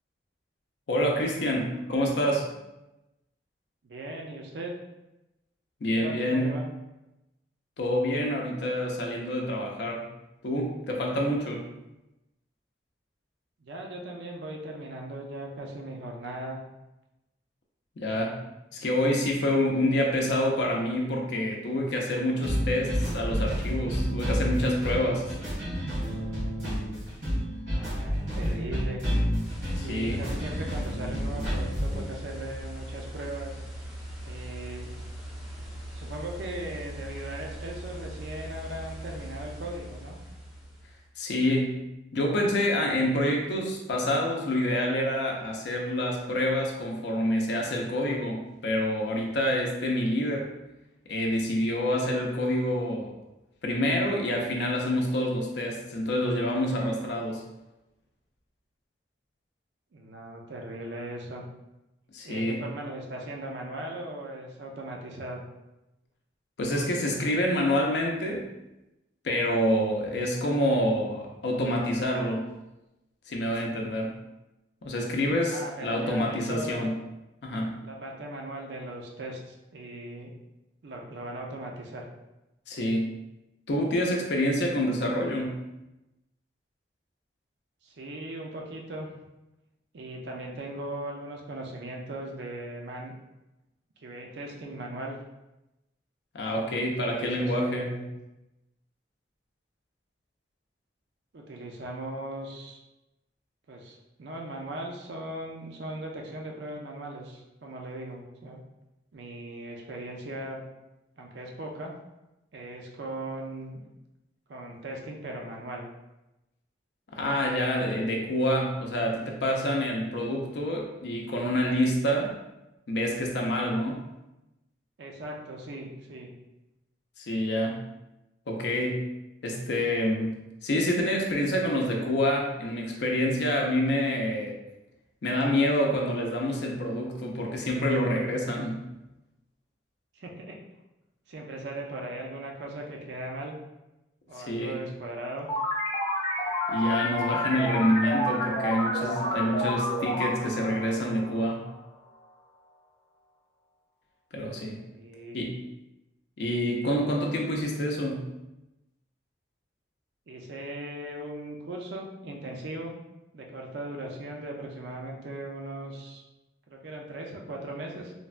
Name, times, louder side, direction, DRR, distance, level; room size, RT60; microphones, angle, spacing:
voice 1, 0.9-2.5 5.8-6.5 7.8-10.1 10.4-11.6 18.0-18.4 18.7-25.3 29.8-30.2 41.2-41.8 42.1-50.5 51.1-53.1 53.6-57.4 62.1-62.6 66.6-68.5 69.2-72.5 73.3-74.2 74.8-77.0 77.4-77.8 82.7-83.1 83.7-85.6 96.3-97.9 117.1-122.3 122.9-124.0 127.2-127.8 128.5-129.0 129.4-134.5 135.2-138.8 144.3-144.8 146.7-151.7 154.3-154.8 155.3-155.6 156.4-158.3, left 1 dB, 65° left, 0 dB, 0.4 m, -27 dB
voice 2, 3.8-4.8 5.9-6.7 13.6-16.6 27.7-29.0 29.7-33.6 34.2-34.9 35.9-40.2 59.9-61.4 62.2-65.4 75.5-76.9 77.8-80.3 80.8-82.0 87.8-89.1 89.9-93.1 94.0-95.2 96.7-98.1 101.3-102.8 103.7-108.6 109.1-110.6 111.2-111.9 112.5-113.8 114.5-115.9 120.2-120.3 125.0-126.3 140.1-140.6 141.3-143.6 144.3-145.5 154.9-155.4 160.3-163.0 163.3-166.2 166.7-168.1, right 1 dB, 70° right, 0 dB, 0.5 m, -38 dB
sound 1, 22.4-32.0, equal, 90° right, 1.4 m, -30 dB
sound 2, 29.4-41.1, right 1 dB, ahead, 0.4 m, -40 dB
sound 3, 145.5-151.7, left 1 dB, 25° left, 0.8 m, -29 dB
3.2 x 2.1 x 2.4 m, 0.95 s
head